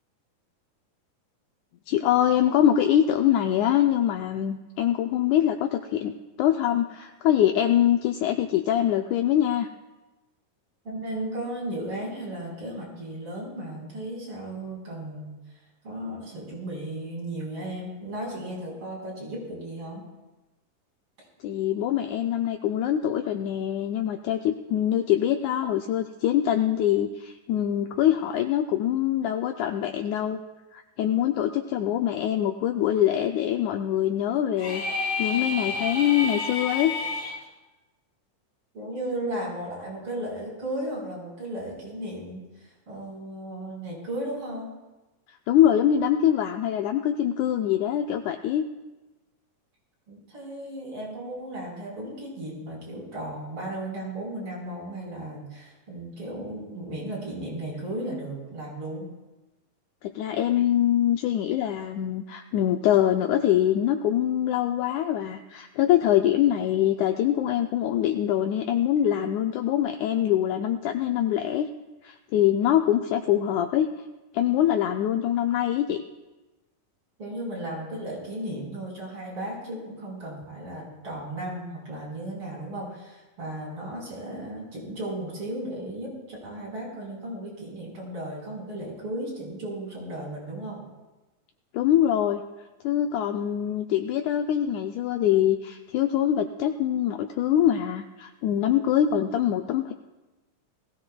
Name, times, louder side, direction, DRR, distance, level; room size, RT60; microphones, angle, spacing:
voice 1, 1.9-6.1 6.4-9.7 21.4-30.4 30.7-36.9 45.5-48.6 60.0-71.7 72.0-73.9 74.3-76.0 91.7-92.4 92.8-99.9, left 11 dB, 90° left, 5 dB, 1.7 m, -24 dB
voice 2, 10.8-15.3 15.8-20.1 38.7-44.7 50.1-59.1 77.2-90.8, right 1 dB, 40° right, -4 dB, 5.1 m, -35 dB
sound 1, 34.6-37.4, left 3 dB, 65° left, 4.3 m, -29 dB
20.0 x 15.5 x 2.2 m, 1.1 s
omnidirectional pair, 4.0 m